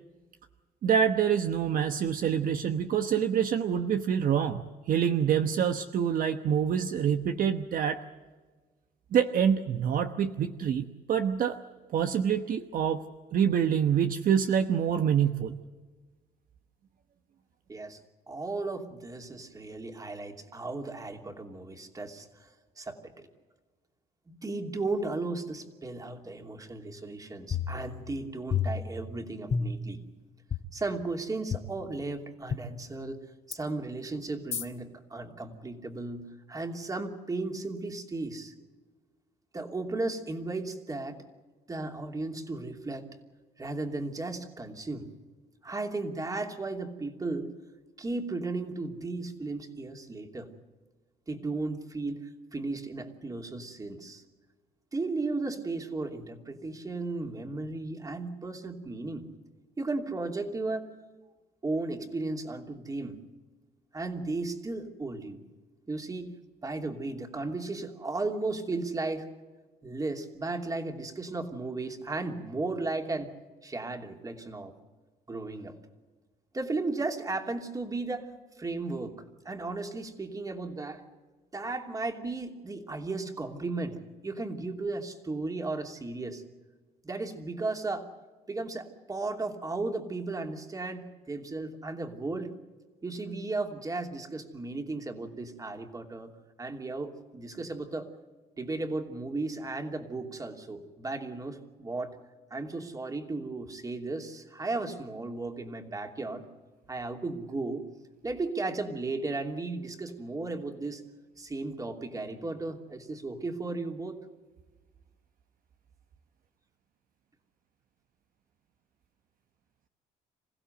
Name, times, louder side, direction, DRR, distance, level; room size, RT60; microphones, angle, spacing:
voice 1, 0.8-8.0 9.1-11.6 11.9-13.0 13.3-15.6, right 8 dB, 55° right, 7 dB, 1.1 m, -26 dB
voice 2, 17.7-18.0 18.3-22.5 22.8-23.3 24.3-30.0 30.7-38.5 39.5-41.2 41.7-43.1 43.6-45.1 45.6-47.5 48.0-50.5 51.3-52.2 52.5-54.2 54.9-59.3 59.8-60.9 61.6-63.2 63.9-65.4 65.9-66.3 66.6-69.3 69.8-73.3 73.6-74.7 75.3-75.8 76.5-78.3 78.6-79.2 79.4-81.0 81.5-86.4 87.0-88.1 88.5-92.5 93.0-96.3 96.6-98.1 98.6-102.1 102.5-106.4 106.9-107.8 108.2-111.0 111.4-114.2, right 3 dB, 20° right, 4 dB, 2.9 m, -35 dB
sound 1, 27.5-28.2 28.5-29.1 29.5-30.0 30.5-30.6 31.5-31.6 32.5-32.6 33.5-33.6 34.5-34.6, left 6 dB, 40° left, 2.2 m, -31 dB
27.5 x 16.0 x 8.0 m, 1.3 s
cardioid pair, 110°, 17 cm